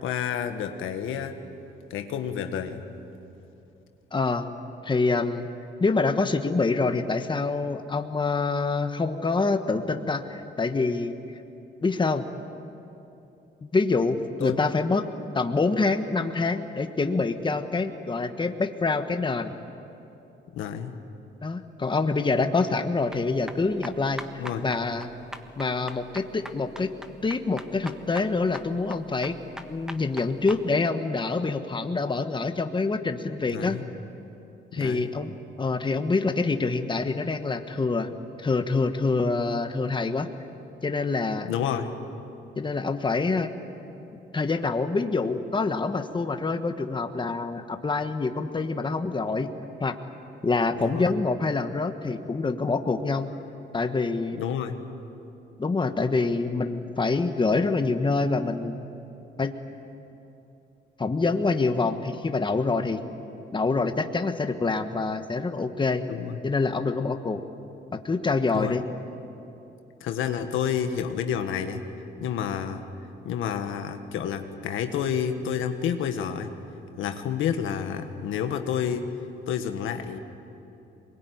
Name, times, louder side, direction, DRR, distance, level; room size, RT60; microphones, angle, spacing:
voice 1, 0.0-1.4 1.9-2.8 14.4-14.6 20.5-20.9 24.4-24.7 33.5-33.8 34.7-35.1 41.4-41.9 50.8-51.1 54.4-54.8 66.1-66.4 68.5-68.8 70.0-71.8 72.2-72.8 73.2-76.5 77.0-79.1 79.5-80.2, left 8 dB, 85° left, 6 dB, 1.6 m, -29 dB
voice 2, 4.1-4.5 4.8-5.5 5.8-11.1 11.8-12.2 13.6-15.1 15.3-19.5 21.4-25.1 25.6-26.9 27.2-29.3 29.7-33.8 34.7-38.1 38.4-40.3 40.8-41.5 42.6-43.5 44.3-49.5 49.8-50.0 50.4-53.3 53.7-54.4 55.6-58.8 59.4-59.5 61.0-63.0 63.5-66.0 66.4-67.4 67.9-68.8, left 3 dB, 25° left, 7 dB, 1.4 m, -26 dB
sound 1, 23.1-30.6, equal, 5° right, 1.5 m, -42 dB
23.5 x 21.5 x 9.6 m, 2.8 s
cardioid pair, 90°, 20 cm